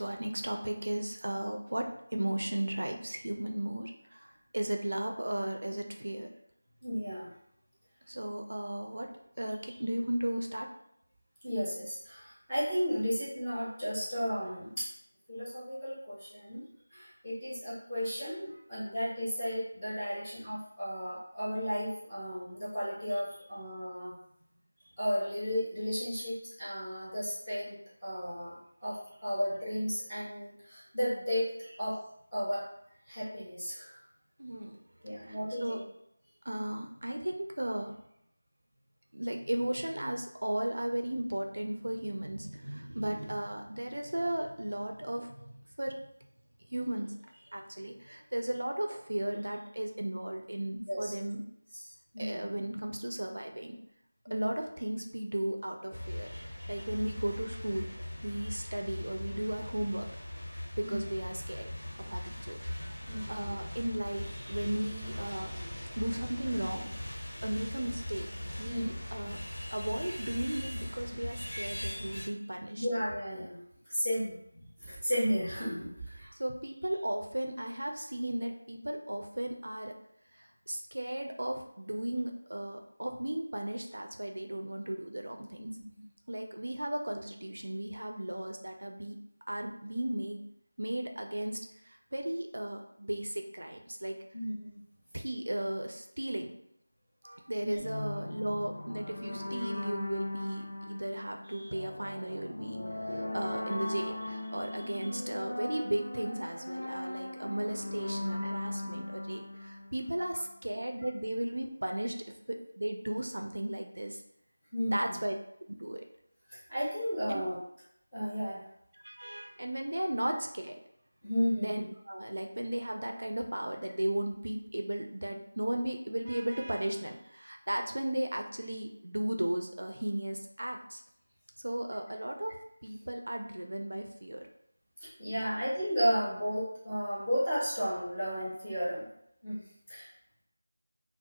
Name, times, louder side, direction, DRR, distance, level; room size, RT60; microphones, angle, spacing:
voice 1, 0.0-1.9 2.1-4.3 4.5-6.3 8.1-9.1 9.4-10.7 34.4-34.8 35.2-35.8 36.5-37.9 39.1-46.0 46.7-47.1 47.5-51.4 52.2-53.8 54.3-57.9 58.2-60.1 60.8-61.7 62.0-62.6 63.3-65.5 66.0-66.9 67.4-68.3 68.6-69.4 69.7-72.9 76.4-79.9 80.4-85.7 86.3-89.2 89.5-90.4 90.8-91.6 92.1-94.2 95.1-96.5 97.2-102.8 103.1-112.1 112.5-114.2 114.9-115.3 115.8-116.0 117.3-117.4 119.0-120.8 121.6-131.0 131.6-132.5 132.8-134.5 135.4-135.6, right 1 dB, 75° right, 3 dB, 0.4 m, -35 dB
voice 2, 6.8-7.3 11.4-14.8 15.3-16.6 16.9-24.1 25.0-31.5 31.8-32.0 32.3-32.7 33.1-34.0 35.0-35.8 50.9-51.1 51.7-51.8 52.1-52.5 54.3-54.5 60.8-61.0 63.1-63.6 68.6-68.9 69.2-69.3 72.8-73.6 73.9-76.3 85.6-85.7 94.3-94.8 97.6-97.8 114.7-115.1 116.5-117.6 118.1-118.6 121.2-121.8 135.0-139.1 139.4-139.6 139.9-140.1, equal, 5° left, -15 dB, 0.6 m, -34 dB
sound 1, 55.9-72.3, left 1 dB, 75° left, 0.9 m, -40 dB
sound 2, 97.8-110.3, left 1 dB, 60° left, 0.5 m, -39 dB
2.4 x 2.0 x 2.8 m, 0.75 s
figure-of-eight pair, 180°, 0 cm